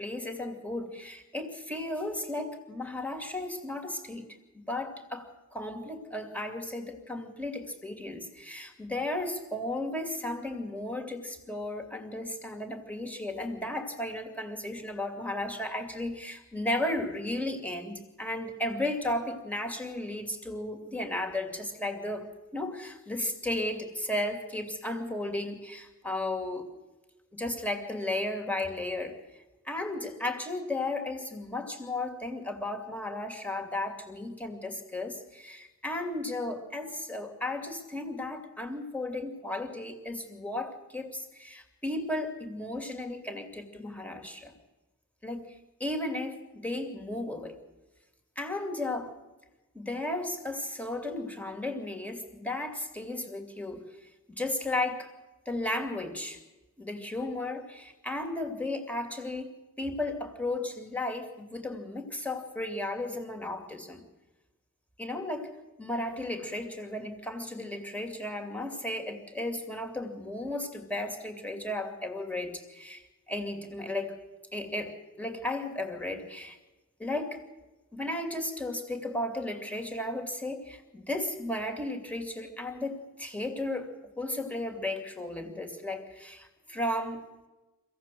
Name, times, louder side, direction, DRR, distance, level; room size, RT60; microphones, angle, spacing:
voice 1, 0.0-4.3 4.5-26.7 27.3-29.2 29.6-44.5 45.2-47.6 48.4-49.2 49.7-53.8 54.3-55.1 55.5-56.4 56.8-64.1 65.0-74.2 74.5-76.6 77.0-77.4 77.9-87.2, left 1 dB, 5° left, 4 dB, 2.6 m, -34 dB
25.0 x 17.0 x 7.7 m, 1.1 s
head